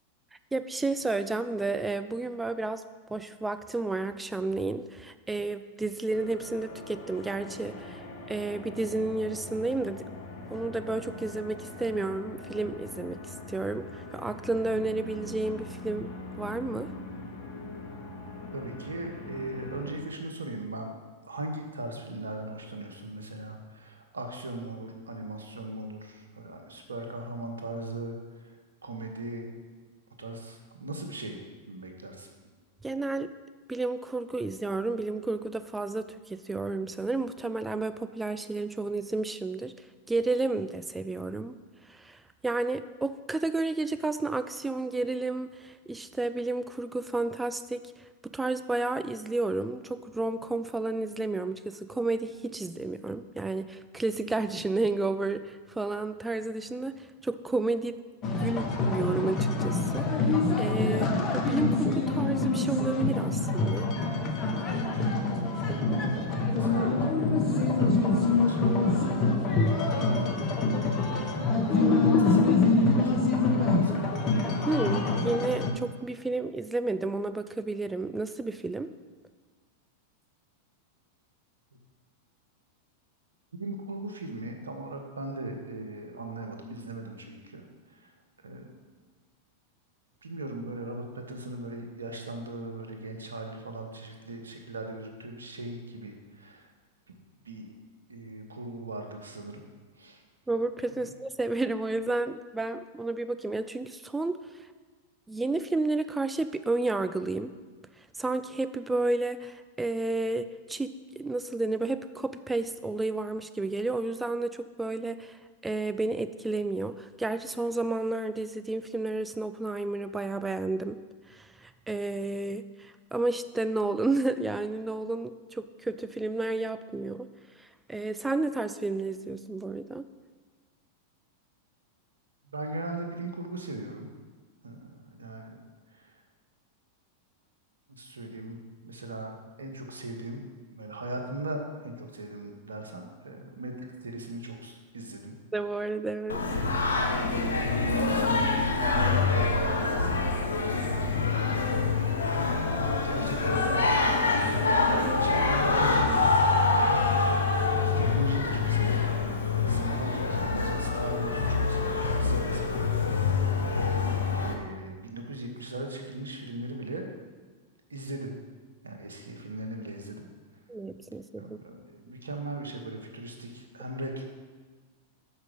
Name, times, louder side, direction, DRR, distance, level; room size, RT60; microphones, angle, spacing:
voice 1, 0.5-2.8 3.1-8.0 8.3-10.0 10.5-16.1 16.4-16.9 32.8-33.3 33.7-39.7 40.1-41.6 41.9-47.9 48.3-58.0 58.4-63.9 74.7-78.9 100.5-104.5 105.3-107.5 108.2-121.0 121.3-127.3 127.6-130.0 145.5-146.4 170.7-171.6, right 2 dB, 10° right, 11 dB, 0.3 m, -31 dB
sound 1, 6.1-20.0, left 2 dB, 50° left, 1.3 m, -42 dB
voice 2, 18.5-20.9 21.3-28.5 28.8-29.5 30.2-31.4 31.7-32.3 65.9-69.1 69.4-70.8 71.6-74.2 83.5-88.1 88.4-88.7 90.2-96.7 97.1-97.2 97.4-97.7 98.1-99.6 100.0-100.2 100.9-101.0 132.5-134.1 134.6-135.6 135.9-136.2 137.9-138.6 138.8-140.5 140.7-143.7 144.0-145.4 147.8-150.3 151.3-151.7 153.0-159.1 159.7-162.8 163.1-163.3 163.7-167.1 167.9-168.4 168.8-170.3 171.4-174.2, right 2 dB, 85° right, 4 dB, 1.0 m, -39 dB
sound 2, 58.2-75.7, left 3 dB, 35° left, 1.1 m, -25 dB
Singing, 146.3-164.5, left 4 dB, 80° left, 0.9 m, -26 dB
5.9 x 5.6 x 6.4 m, 1.4 s
hypercardioid pair, 95°, 0 cm